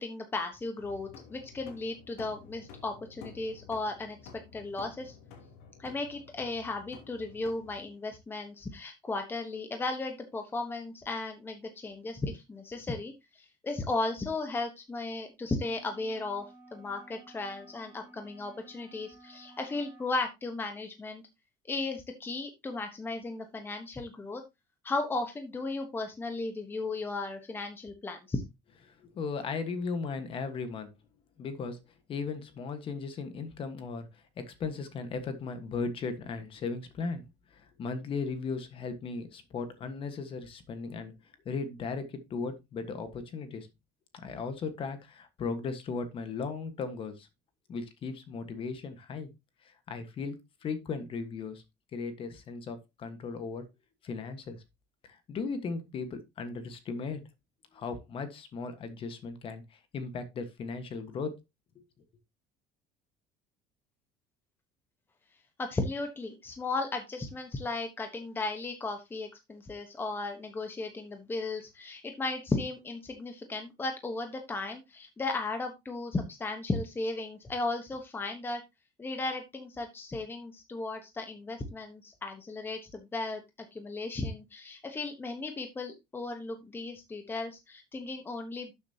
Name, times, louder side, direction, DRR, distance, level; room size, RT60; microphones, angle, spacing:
voice 1, 0.0-4.2 4.5-5.2 5.8-16.4 16.7-21.2 21.7-24.4 24.8-28.4 65.6-78.6 79.0-83.4 83.7-88.7, left 3 dB, 15° left, 6 dB, 1.1 m, -35 dB
sound 1, 0.8-7.9, left 5 dB, 80° left, 3.1 m, -52 dB
sound 2, 15.6-20.2, right 1 dB, 10° right, 4.0 m, -55 dB
voice 2, 28.9-30.9 31.4-31.8 32.1-37.2 37.5-41.1 41.4-43.7 44.1-47.3 47.7-49.3 49.6-51.6 51.9-53.7 54.0-54.6 55.0-57.2 57.7-61.4 61.7-61.8, left 4 dB, 35° left, 10 dB, 1.5 m, -37 dB
12.0 x 7.2 x 2.9 m, 0.22 s
cardioid pair, 170°, 16 cm